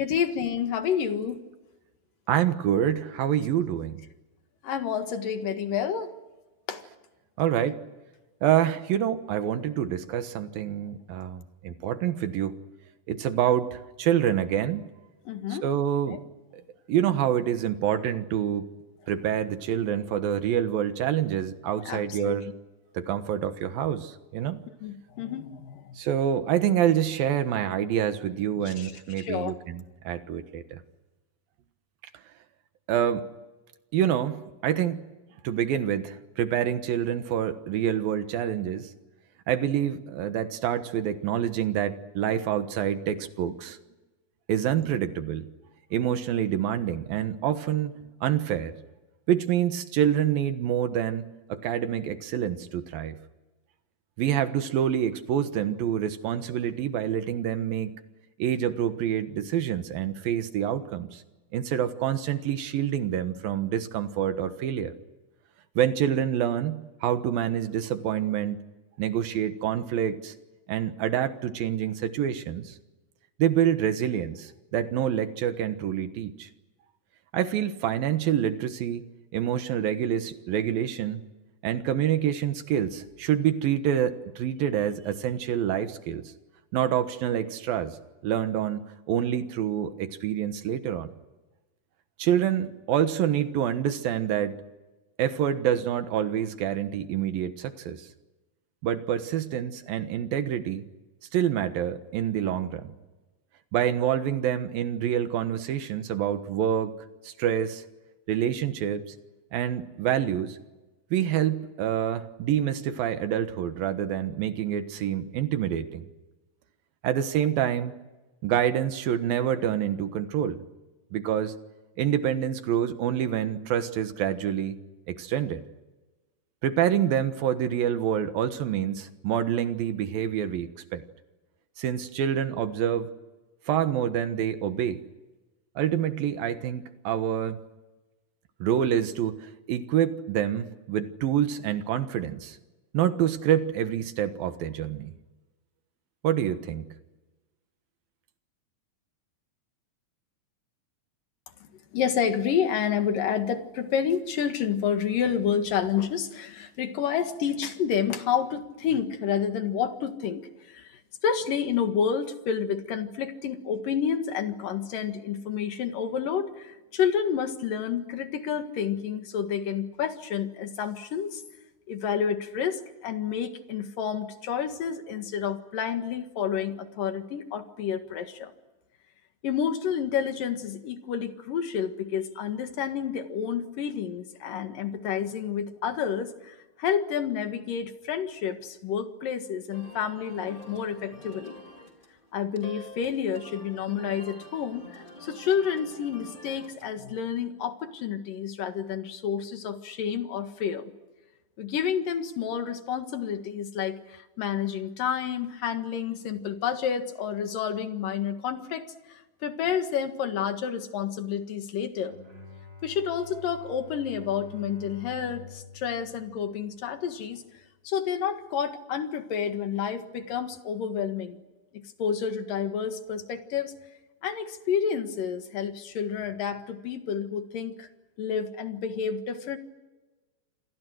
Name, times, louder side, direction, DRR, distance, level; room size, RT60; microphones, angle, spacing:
voice 1, 0.0-1.4 4.6-6.1 6.7-6.8 15.3-15.7 16.1-16.2 21.8-22.3 24.8-26.0 28.7-28.9 29.2-29.6 151.9-171.4 171.9-178.5 179.4-191.6 192.3-200.9 201.6-212.2 212.8-217.4 217.8-221.4 221.7-223.7 224.2-227.9 228.2-229.6, left 8 dB, 70° left, 7 dB, 3.3 m, -29 dB
voice 2, 2.3-4.0 7.4-7.8 8.4-12.6 13.1-14.8 15.5-16.2 16.9-18.7 19.1-22.5 22.9-24.6 26.0-30.8 32.9-33.3 33.9-35.0 35.4-38.9 39.5-43.8 44.5-45.4 45.9-48.7 49.3-53.2 54.2-58.0 58.4-61.2 61.5-64.9 65.8-68.6 69.0-70.3 70.7-72.8 73.4-76.5 77.3-79.0 79.3-81.2 81.6-86.3 86.7-88.0 88.2-91.1 92.2-94.6 95.2-98.1 98.8-100.9 101.3-102.9 103.7-106.9 107.2-107.8 108.3-109.1 109.5-110.6 111.1-116.0 117.0-117.9 118.4-120.6 121.1-121.5 122.0-124.8 125.1-125.6 126.6-131.0 131.8-133.1 133.7-135.0 135.8-137.6 138.6-142.6 142.9-145.1 146.2-146.9, right 10 dB, 80° right, 10 dB, 3.1 m, -27 dB
sound 1, 189.7-196.9, left 1 dB, 15° left, 4.0 m, -47 dB
Bowed string instrument, 212.0-217.3, left 5 dB, 20° right, 7.1 m, -47 dB
30.0 x 27.0 x 6.4 m, 1.1 s
omnidirectional pair, 4.1 m